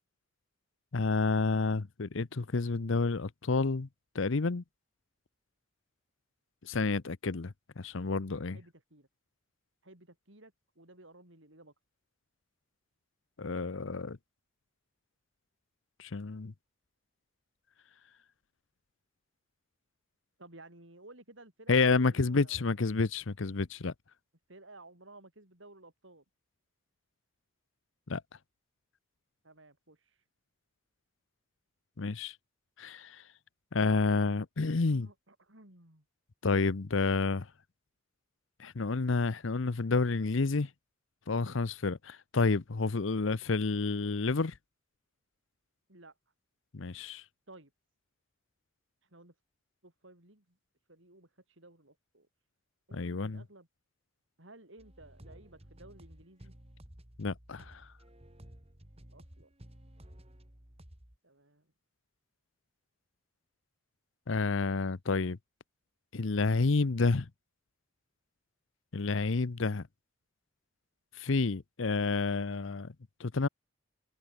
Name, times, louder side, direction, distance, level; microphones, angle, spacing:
voice 1, 0.9-3.9 4.1-4.6 6.6-8.6 13.4-14.2 16.0-16.5 21.7-23.9 28.1-28.2 32.0-32.4 32.8-33.2 33.7-35.1 36.4-37.5 38.6-40.7 41.3-44.5 46.7-47.2 52.9-53.4 57.2-57.9 64.3-65.4 66.1-67.3 68.9-69.8 71.2-72.9 73.2-73.5, left 3 dB, 65° left, 0.8 m, -30 dB
voice 2, 8.5-9.1 9.8-11.7 20.4-22.7 24.5-26.2 29.4-30.2 34.8-36.0 45.9-46.1 47.5-47.7 49.1-49.3 49.8-50.5 50.9-52.3 52.9-53.7 54.4-56.5 59.1-59.5 61.2-61.7, right 2 dB, 65° right, 5.1 m, -55 dB
sound 1, 54.8-61.2, equal, 30° right, 3.6 m, -54 dB
head